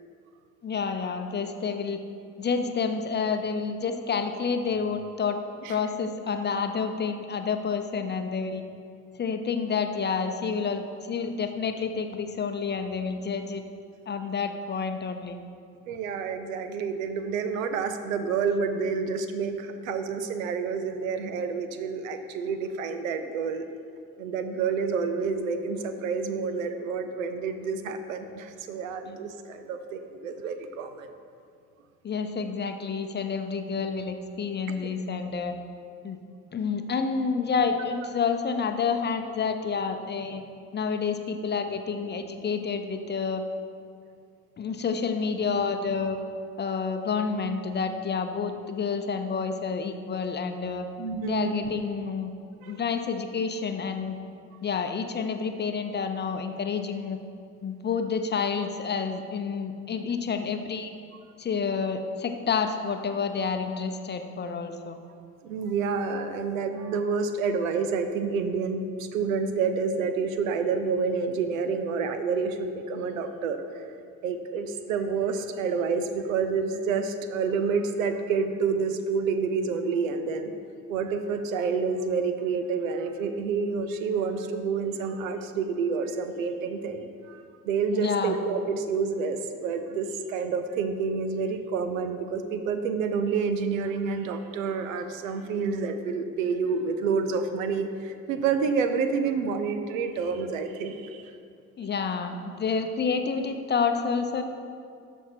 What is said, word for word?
Yeah, yeah. This they will judge them. Uh, they will just calculate their own thought process on the other thing, other person, and they will say think that yeah, she will, al- she will definitely take this only, and they will judge it on that point only. Yeah, exactly. They do, they'll not ask the girl, but they'll just make a thousand scenarios in their head which will actually define that girl. And that girl is always like in surprise mode that what, when did this happen? So yeah, this kind of thing is very common. Yes, exactly. Each and every girl will experience this, and uh, and yeah, it- it's also another hand that yeah, they nowadays people are getting educated with uh, mm, social media or the uh, government that yeah, both girls and boys are equal, and uh, they are Mm-hmm. getting nice education, and yeah, each and every parent are now encouraging both the childs as in, in each and every uh, sectors whatever they are interested for also. Yeah, and that the worst advice I think Indian students get is that you should either go in engineering or either you should become a doctor. Like it's the worst advice because it's just uh, limits that kid to this two degrees only. And then what if a child is very creative and if he he or she wants to go in some arts degree or some painting thing, they'll just think Yeah. that it's useless. But this kind of thinking is very common because people think that only engineering and doctor are some fields that will pay you with loads of money. People think everything in monetary terms, I think. Yeah, their creativity thoughts also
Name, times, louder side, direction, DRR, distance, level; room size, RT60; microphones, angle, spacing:
voice 1, 0.6-2.0 2.4-5.4 5.7-8.6 9.2-13.6 14.1-15.4 32.0-35.5 36.0-36.2 36.5-40.4 40.7-43.4 44.6-46.2 46.6-50.9 51.2-52.3 52.7-54.2 54.6-57.2 57.6-60.9 61.4-65.0 87.9-88.4 101.8-104.4, left 5 dB, 25° left, 6 dB, 0.7 m, -29 dB
voice 2, 15.9-23.6 24.2-31.1 34.8-34.9 51.0-51.6 52.6-52.8 65.4-73.8 74.2-80.5 80.9-101.3, right 5 dB, 70° right, 9 dB, 0.7 m, -29 dB
13.0 x 4.5 x 4.5 m, 2.3 s
figure-of-eight pair, 50°, 41 cm